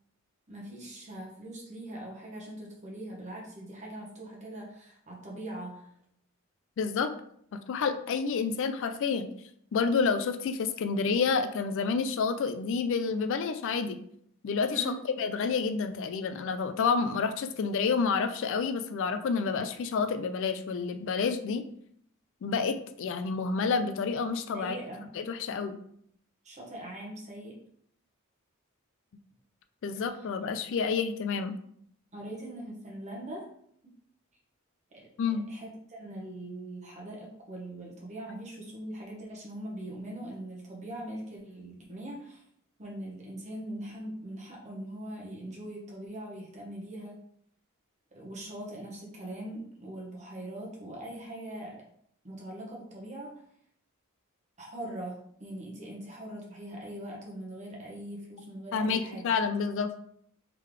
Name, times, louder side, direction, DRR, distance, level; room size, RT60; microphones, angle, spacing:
voice 1, 0.5-5.9 14.7-15.1 24.5-25.1 26.4-27.6 30.6-30.7 32.1-33.5 33.8-33.9 34.9-35.1 35.5-42.4 42.8-47.2 48.1-51.8 52.2-53.4 54.6-59.2, right 1 dB, 35° right, -2 dB, 1.1 m, -41 dB
voice 2, 6.8-7.1 7.5-9.3 9.7-14.0 14.4-21.6 22.4-24.8 25.2-25.8 29.8-31.6 35.2-35.4 58.7-59.9, left 5 dB, 60° left, 8 dB, 0.4 m, -29 dB
3.7 x 3.2 x 3.2 m, 0.66 s
head